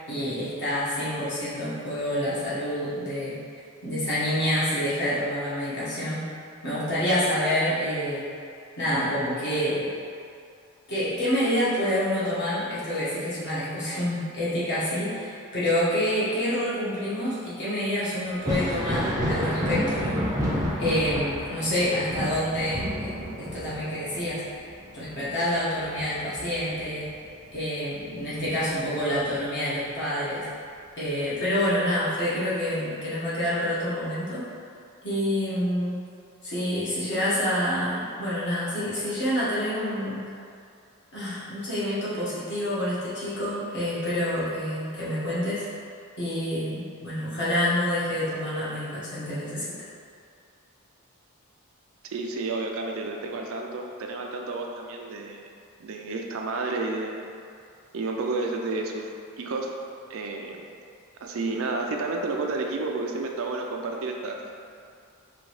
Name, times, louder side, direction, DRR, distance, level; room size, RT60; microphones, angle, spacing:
voice 1, 0.1-3.4 3.8-6.2 6.6-8.3 8.8-9.9 10.9-23.1 23.4-24.4 24.9-27.1 27.5-30.5 31.0-34.4 35.0-36.0 36.4-40.2 41.1-45.6 46.2-49.6, equal, 55° left, -10 dB, 1.4 m, -27 dB
Thunder, 18.3-27.6 28.0-29.2 30.8-30.9 31.7-31.8, equal, 15° right, 0.6 m, -30 dB
voice 2, 52.1-55.4 55.8-57.3 57.9-59.1 59.4-59.7 60.1-60.6 61.2-64.5, right 3 dB, 65° right, 1 dB, 0.4 m, -31 dB
5.1 x 2.7 x 3.1 m, 2.4 s
head